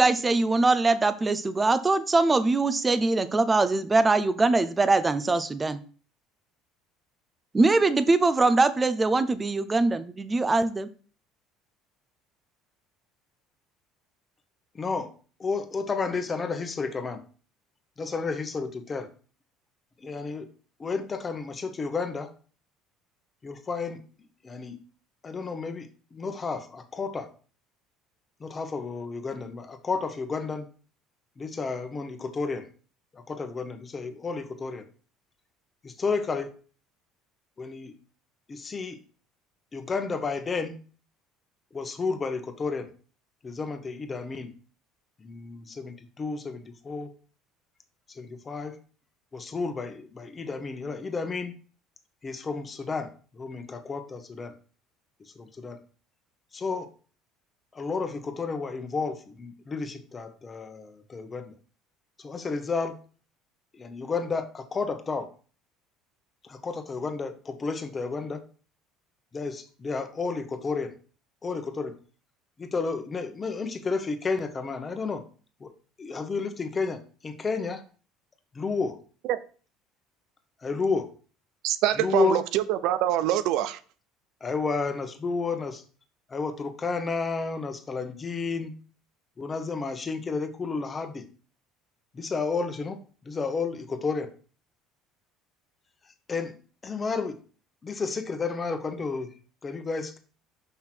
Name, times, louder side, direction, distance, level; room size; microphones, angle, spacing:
voice 1, 0.0-5.8 7.5-10.9, right 3 dB, 20° right, 0.7 m, -22 dB
voice 2, 14.8-15.1 15.4-17.2 18.0-19.1 20.0-20.5 20.8-22.3 23.4-24.0 24.4-24.8 25.2-27.3 28.4-30.6 31.4-32.7 33.1-34.8 35.8-36.5 37.6-37.9 38.5-39.0 39.7-40.8 41.7-42.9 43.4-44.5 45.2-47.1 48.2-48.7 49.3-51.5 52.2-53.1 53.3-54.5 55.4-55.8 56.5-56.9 57.7-61.5 62.2-62.9 63.7-65.3 66.4-68.4 69.3-70.9 71.4-71.9 72.6-75.2 75.6-75.7 76.0-77.8 78.5-79.0 80.6-81.1 82.0-82.4 84.4-85.8 86.3-88.7 89.4-91.2 92.1-93.0 93.2-94.3 96.3-96.5 96.8-97.3 97.8-99.3 99.6-100.2, left 4 dB, 25° left, 1.1 m, -31 dB
voice 3, 81.6-83.8, right 12 dB, 70° right, 0.6 m, -25 dB
5.9 x 5.6 x 4.5 m
cardioid pair, 115°, 0 cm